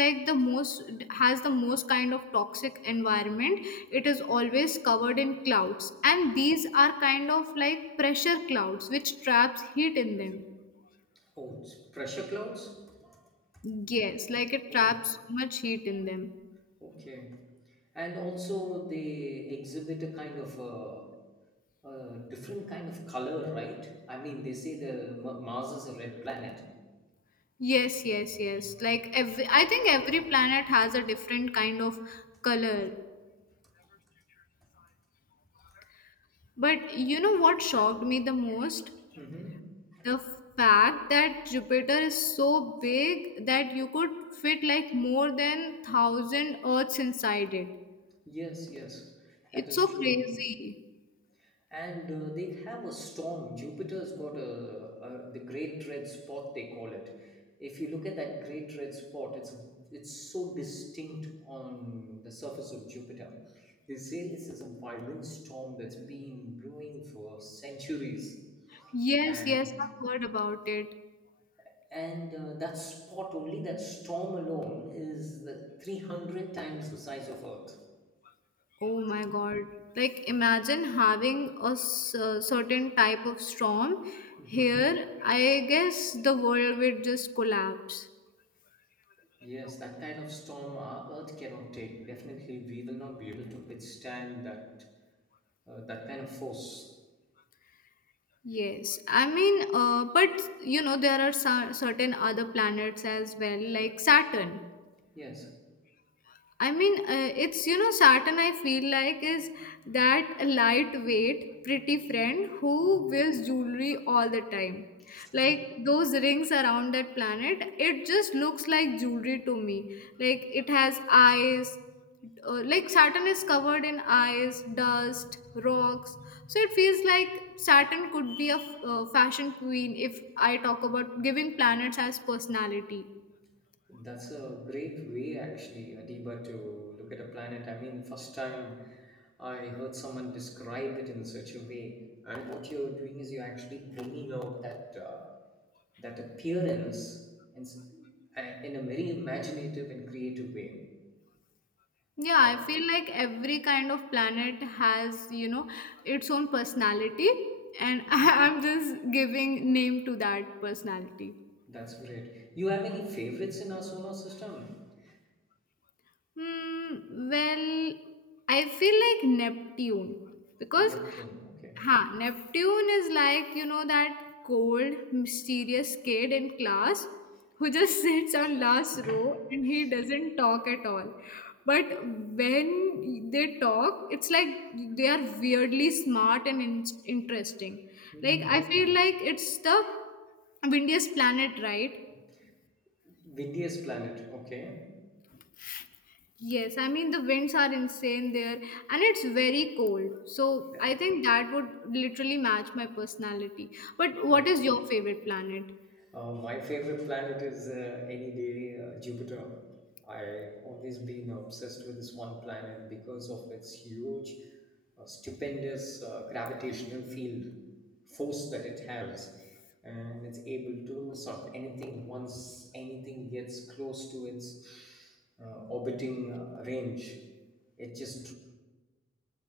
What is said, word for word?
like the most has the most kind of toxic environment. It is always covered in clouds, and these are kind of like pressure clouds which traps heat in them. Oh, it's pressure clouds? Yes, like it traps so much heat in them. Okay. And also they exhibit a kind of a, a different kind of color, right? I mean, they say the Ma- Mars is a red planet. Yes, yes, yes. Like every, I think every planet has a different kind of color. But you know what shocked me the most? Mm-hmm. The fact that Jupiter is so big that you could fit like more than thousand Earths inside it. Yes, yes, that It's is so true. crazy. And uh, they have a storm. Jupiter's got a, a the Great Red Spot, they call it. If you look at that Great Red Spot, it's a, it's so distinct on the surface of Jupiter. They say this is a violent storm that's been brewing for centuries, Yes, yes, and I've heard about it. and uh, that spot, only that storm alone, is the three hundred times the size of Earth. Oh my god. Like imagine having a s- uh, certain type of storm here. I guess the world would just collapse. Yes, that kind of storm our Earth cannot take. Definitely, we will not be able to withstand that uh, that kind of force. Yes, I mean, uh, but you know, there are cer- certain other planets as well, like Saturn. Yes. I mean, uh, it's you know, Saturn. I feel like is that lightweight, pretty friend who wears jewelry all the time. Like those rings around that planet, it just looks like jewelry to me. Like it has eyes. Uh, like Saturn is covered in ice, dust, rocks. So it feels like Saturn could be a f- uh, fashion queen if I talk about giving planets as personality. That's a great way, actually, Adiba, to look at a planet. I mean, first time I heard someone describe it in such a way. And what you're doing is you're actually bringing out that uh, that appearance in, s- uh, in a very imaginative and creative way. Yeah, I feel like every kind of planet has, you know, its own personality, and I'm just giving name to that personality. That's great. You have any favorites in our solar system? Hmm, well, I feel like Neptune because, Neptune. Okay. ha, Neptune is like, you know, that cold, mysterious kid in class who just sits on last row and he doesn't talk at all. But when they talk, it's like they are weirdly smart and in- interesting. Like, I Mm. feel like it's the windiest planet, right? Windiest planet. Okay. Yes, I mean the winds are insane there and it's very cold. So I think that would literally match my personality. But what is your favorite planet? Uh, my favorite planet is uh, any day uh, Jupiter. I always been obsessed with this one planet because of its huge, uh, stupendous uh, gravitational field force that it has, and it's able to suck anything once anything gets close to its uh, orbiting uh, range. It just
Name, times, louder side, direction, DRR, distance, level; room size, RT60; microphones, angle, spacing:
voice 1, 0.0-10.4 13.6-16.3 27.6-32.9 36.6-38.8 40.0-40.2 40.6-44.2 44.4-47.7 49.5-50.8 68.9-70.9 78.8-79.7 80.0-88.1 98.4-104.6 106.6-111.4 111.6-121.7 122.2-125.2 125.5-127.3 127.6-133.1 152.2-157.4 157.7-161.3 166.4-168.0 168.5-170.2 170.7-171.2 171.8-174.1 174.4-177.0 177.6-189.9 190.6-191.9 195.6-195.8 196.4-205.6, left 4 dB, 45° left, 13 dB, 1.0 m, -27 dB
voice 2, 11.4-13.2 14.7-15.0 16.8-17.4 17.9-21.1 21.8-26.7 39.2-39.7 39.9-40.1 48.3-50.2 51.7-63.4 63.6-68.4 68.7-68.9 69.2-69.8 71.9-77.8 79.1-79.3 84.4-84.7 89.4-94.7 95.7-96.9 105.1-105.5 112.8-112.9 115.1-115.5 133.9-142.0 142.2-145.3 146.0-147.2 147.5-150.8 152.4-152.5 158.0-158.2 161.7-165.2 170.8-171.8 178.9-179.2 179.8-179.9 188.1-188.5 193.0-194.9 200.7-200.9 204.3-204.4 205.9-209.6 210.0-214.4 215.0-217.5 218.1-219.6 219.8-227.2 227.8-228.3, equal, ahead, -1 dB, 4.3 m, -39 dB
25.0 x 19.0 x 7.0 m, 1.2 s
head